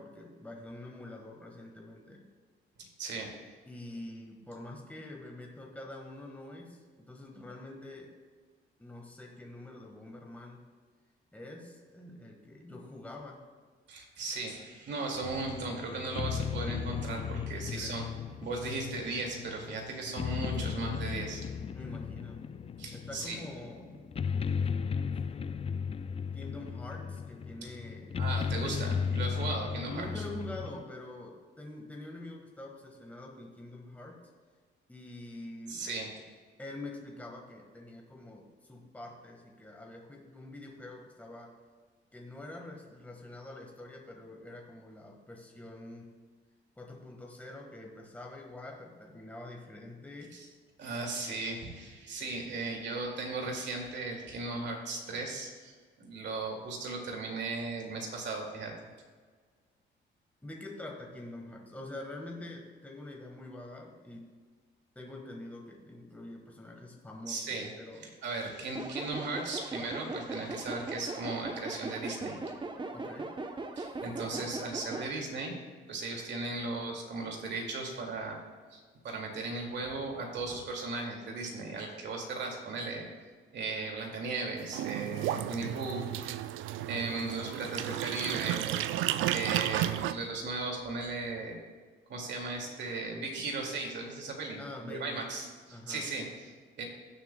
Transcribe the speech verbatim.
porque bajé un emulador recientemente. Sí. Y por más que me meto a cada uno, no es. Entonces realmente no sé qué número de Bomberman es el, el que yo jugaba. Sí, no, son un montón, creo que no lo vas a poder encontrar porque sí son, vos dijiste diez, pero fíjate que son muchos más de diez. Me imagino. Está sí. Como Kingdom Hearts, que tiene... Ah, ¿te gusta? ¿Lo has jugado, Kingdom Hearts? No lo he jugado, pero ten, tenía un amigo que estaba obsesionado con Kingdom Hearts y... Sí. Él me explicaba que tenía como subpartes y que había un videojuego que estaba... que no era relacionado a la historia, pero era como la versión cuatro punto cero, que empezaba igual, pero terminaba diferente. Ah, sí, sí, eh, yo tengo reciente el Kingdom Hearts tres, lo, justo lo terminé el mes pasado, fíjate. ¿De qué trata Kingdom Hearts? O sea, realmente tengo una idea muy vaga y tengo entendido que incluye personajes famosos. Sí, pero... a ver, Kingdom Hearts, primero, pues tenés que saber que es como una creación de Disney. Entonces, al ser de Disney, pues ellos tienen los, como los derechos para, para meter en el juego a todos sus personajes de Disney, al que vos querrás, ponele eh, Blancanieves, eh, Winnie Pooh, eh, los Piratas del Caribe, eh, de los nuevos, ponele... ¿Cómo se llama este? Big Hero seis, ¿viste esa peli? Ah, de Baymax. Sí, sí. Eh,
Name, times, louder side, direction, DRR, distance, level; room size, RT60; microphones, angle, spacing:
voice 1, 0.0-2.2 3.7-8.1 8.8-10.6 11.3-13.4 17.2-18.0 21.7-22.5 22.9-25.7 26.3-28.3 29.8-34.2 34.9-35.9 36.6-41.6 42.1-46.2 46.8-50.4 60.4-64.3 64.9-68.1 72.9-73.4 94.6-95.2 95.7-96.1, left 2 dB, 10° left, 0 dB, 1.6 m, -46 dB
voice 2, 3.0-3.3 13.9-18.0 18.4-21.5 22.8-23.4 27.6-27.7 28.2-30.1 35.7-36.1 50.3-50.5 50.8-58.7 67.3-67.7 68.0-72.4 73.8-75.5 75.9-78.4 78.7-83.1 83.5-86.2 86.9-88.8 89.2-91.6 92.1-96.8, right 3 dB, 65° right, 1 dB, 2.3 m, -37 dB
sound 1, 15.2-30.8, left 6 dB, 30° left, 0.4 m, -36 dB
sound 2, 68.7-75.1, right 3 dB, 25° right, 0.9 m, -39 dB
sound 3, 84.6-90.1, right 12 dB, 85° right, 0.4 m, -33 dB
17.0 x 7.2 x 2.3 m, 1.5 s
cardioid pair, 90°, 20 cm